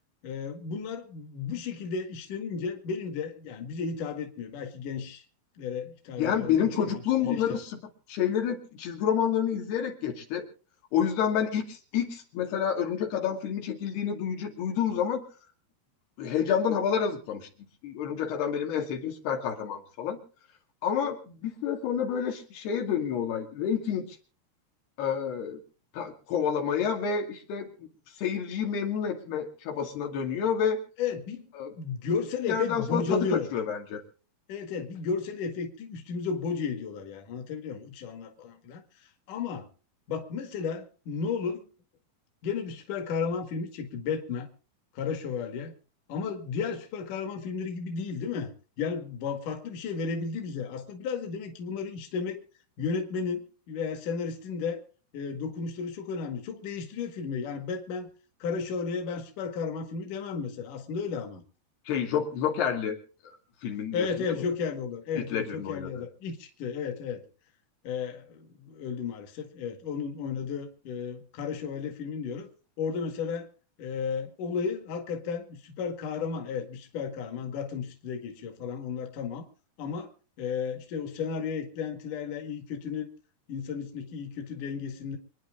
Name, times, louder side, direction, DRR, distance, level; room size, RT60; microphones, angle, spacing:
voice 1, 0.2-5.2 5.6-7.6 31.0-31.5 31.8-33.5 34.5-38.8 39.3-39.7 40.1-41.7 42.4-44.5 44.9-45.7 46.1-48.5 48.8-52.4 52.8-54.8 55.1-58.1 58.4-61.4 63.9-67.2 67.8-72.5 72.8-73.5 73.8-79.5 79.8-80.1 80.4-83.1 83.5-85.2, left 5 dB, 60° left, 4 dB, 3.2 m, -33 dB
voice 2, 6.2-7.8 8.1-10.5 10.9-15.2 16.2-17.5 17.8-20.2 20.8-24.2 25.0-25.6 25.9-27.9 28.2-30.8 31.6-31.7 32.5-34.0 61.9-63.0 63.2-63.4 63.6-64.1 64.3-64.4 65.1-66.0, left 8 dB, 85° left, 2 dB, 4.4 m, -29 dB
27.0 x 10.0 x 3.7 m, 0.39 s
omnidirectional pair, 4.5 m